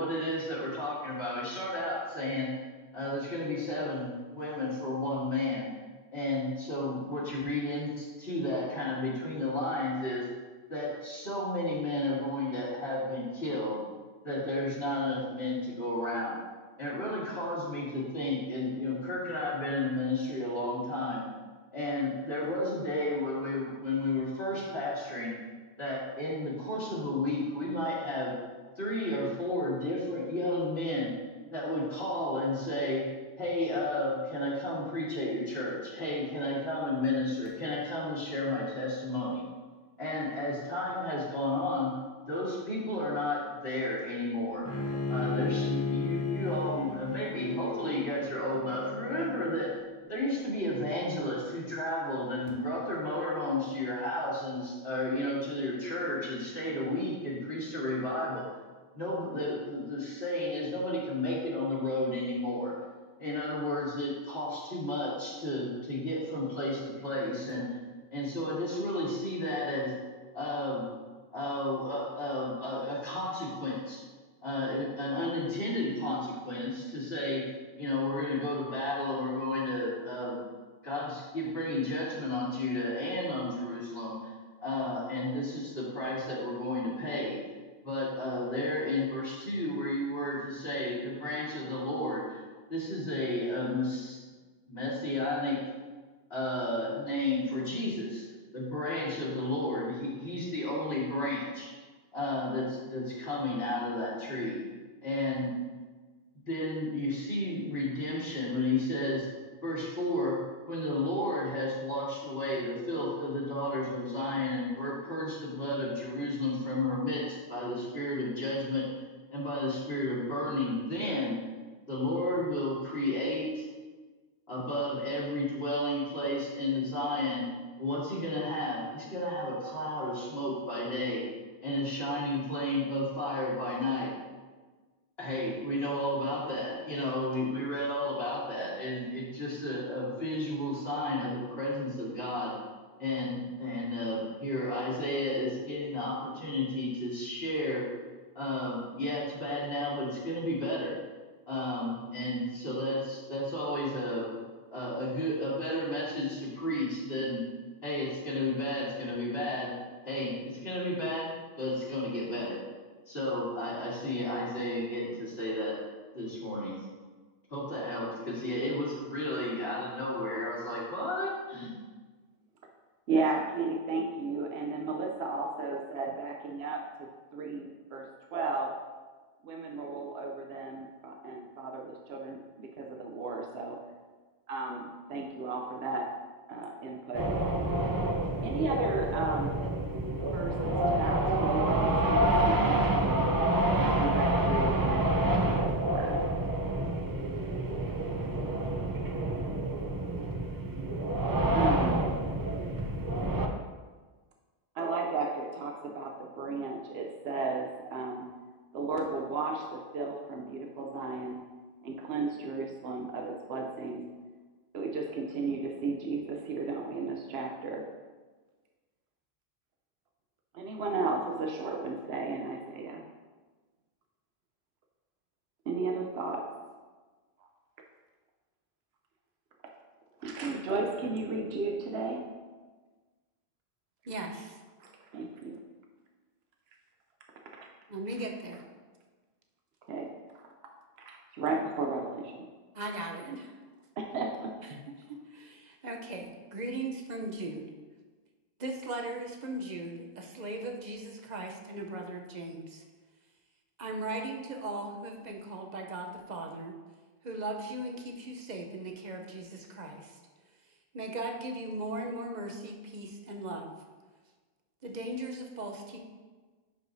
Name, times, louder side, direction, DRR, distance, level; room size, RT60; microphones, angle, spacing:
voice 1, 0.0-2.5 2.9-5.7 6.1-10.3 10.7-13.8 14.2-16.4 16.8-21.2 21.7-25.5 25.8-28.4 28.8-31.1 31.5-33.0 33.4-39.4 40.0-41.9 42.3-49.7 50.1-58.4 58.9-62.7 63.2-67.7 68.1-69.9 70.3-70.8 71.3-74.0 74.4-80.4 80.8-84.3 84.6-87.4 87.8-92.4 92.7-94.2 94.7-95.6 96.3-98.3 98.5-101.7 102.1-104.6 105.0-105.5 106.4-109.3 109.6-119.0 119.3-121.4 121.9-123.7 124.5-127.5 127.8-131.2 131.6-134.1 135.2-142.5 143.0-147.9 148.3-151.0 151.5-154.3 154.7-157.4 157.8-159.8 160.0-162.6 163.1-165.8 166.1-166.8 167.5-171.8, left 1 dB, 75° left, -8 dB, 2.6 m, -32 dB
Bowed string instrument, 44.6-49.7, left 4 dB, 15° left, 0.9 m, -34 dB
voice 2, 173.1-178.1 178.3-178.8 179.4-183.8 184.5-186.1 186.5-187.3 188.4-189.6 190.3-193.3 193.8-196.2 201.5-202.0 204.7-208.3 208.7-211.4 211.8-214.0 214.7-217.9 220.5-223.0 225.7-226.4 230.2-232.2 234.8-235.6 237.5-237.7 239.9-240.1 240.4-240.5 241.0-242.4 244.0-244.5, right 3 dB, 80° right, 2 dB, 0.9 m, -34 dB
sound 1, 187.1-203.5, right 1 dB, 30° right, 0.4 m, -28 dB
voice 3, 234.1-234.6 237.9-238.6 242.7-243.5 244.7-247.7 248.6-252.8 253.8-256.7 257.2-260.2 260.9-263.7 264.8-266.0, right 2 dB, 45° right, 2 dB, 0.8 m, -38 dB
11.0 x 4.8 x 2.6 m, 1.4 s
omnidirectional pair, 1.1 m